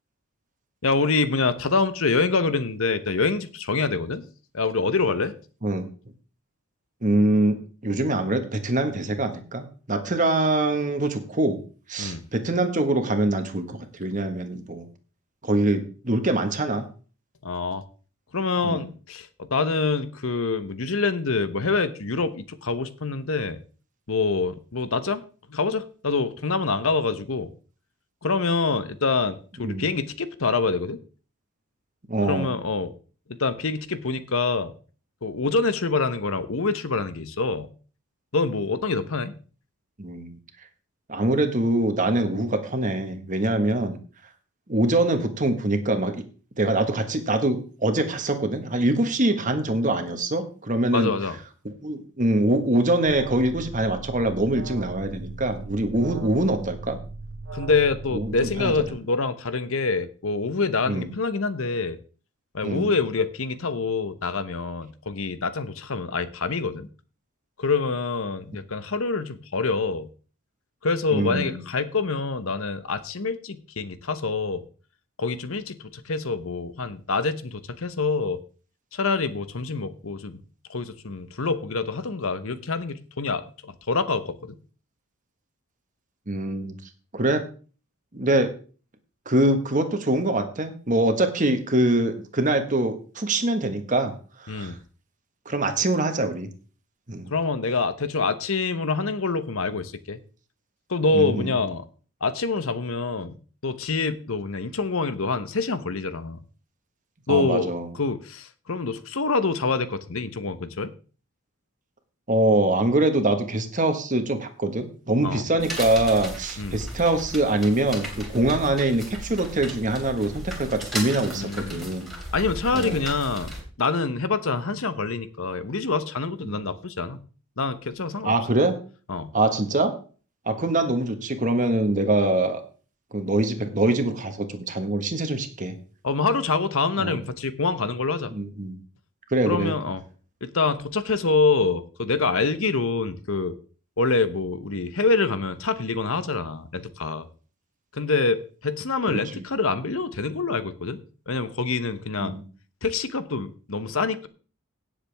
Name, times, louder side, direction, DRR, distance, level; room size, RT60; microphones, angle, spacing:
voice 1, 0.8-4.2 4.5-5.3 12.0-12.2 17.4-17.8 18.3-23.6 24.1-25.2 25.5-27.5 28.2-31.0 32.3-32.9 33.4-34.7 35.2-37.7 38.3-39.3 50.9-51.4 57.5-62.0 62.5-66.9 67.6-70.1 70.8-74.6 75.2-78.4 78.9-80.4 80.7-84.6 94.5-94.8 97.3-100.2 100.9-101.9 102.2-103.4 103.6-106.4 107.3-107.7 108.0-110.9 115.2-115.4 116.6-116.8 121.3-121.9 122.3-123.5 123.8-127.2 127.6-128.4 129.1-129.3 136.0-138.3 139.5-140.0 140.4-143.5 144.0-147.2 147.9-151.0 151.3-152.4 152.8-154.3, left 4 dB, 75° left, 13 dB, 1.0 m, -26 dB
voice 2, 7.0-11.6 11.9-14.9 15.4-16.8 18.6-18.9 29.6-29.8 32.1-32.5 40.0-40.4 41.1-44.0 44.7-46.2 46.6-51.1 51.8-57.0 58.1-58.7 60.9-61.1 62.6-62.9 71.1-71.6 86.3-86.7 87.1-87.4 88.1-88.5 89.2-94.1 94.4-94.7 95.4-96.5 97.1-97.3 101.1-101.5 107.3-107.9 112.3-122.1 122.7-123.1 126.4-126.6 128.2-128.7 129.3-130.0 130.5-132.6 133.1-135.7 137.0-137.2 138.3-138.8 139.3-139.7 149.1-149.4 152.2-152.4, right 1 dB, 35° right, 7 dB, 1.5 m, -24 dB
Alarm, 53.0-58.9, right 3 dB, 90° right, 1.7 m, -38 dB
sound 1, 115.6-123.6, equal, ahead, 3.1 m, -36 dB
17.0 x 7.4 x 3.5 m, 0.38 s
head